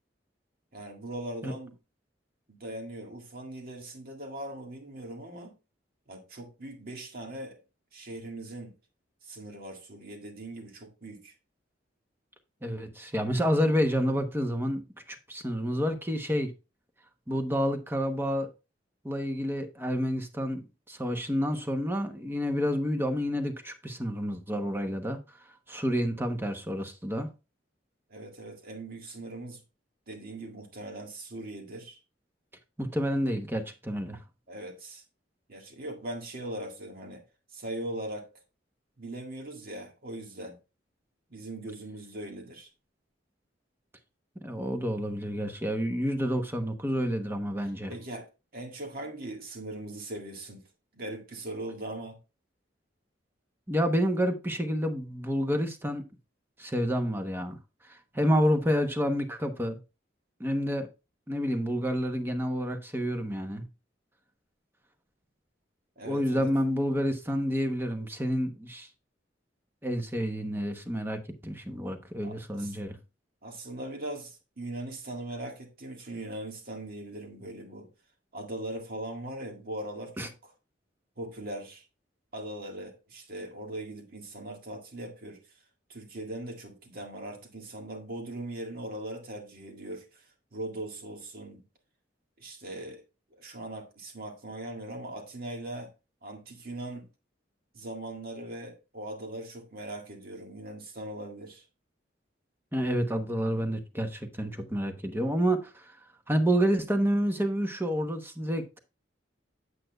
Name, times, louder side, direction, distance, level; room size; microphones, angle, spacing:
voice 1, 0.7-1.7 2.5-5.5 6.1-7.6 7.9-8.7 9.2-11.3 28.1-29.6 30.1-32.0 34.5-35.0 35.5-37.2 37.5-38.3 39.0-40.6 41.3-42.7 47.9-50.6 50.9-52.2 65.9-66.5 72.2-72.7 73.4-77.9 78.3-80.5 81.2-81.8 82.3-85.4 85.9-91.6 92.4-93.0 93.3-95.9 96.2-97.0 97.7-101.6, right 1 dB, 55° right, 1.8 m, -40 dB
voice 2, 12.6-16.5 17.3-18.5 19.0-25.2 25.7-27.3 32.8-34.2 44.4-47.9 53.7-56.0 56.6-57.6 57.8-59.8 60.4-60.9 61.3-63.7 66.0-68.9 69.8-73.0 80.2-80.3 102.7-106.0 106.3-108.8, equal, 10° right, 0.9 m, -29 dB
8.5 x 7.8 x 2.3 m
head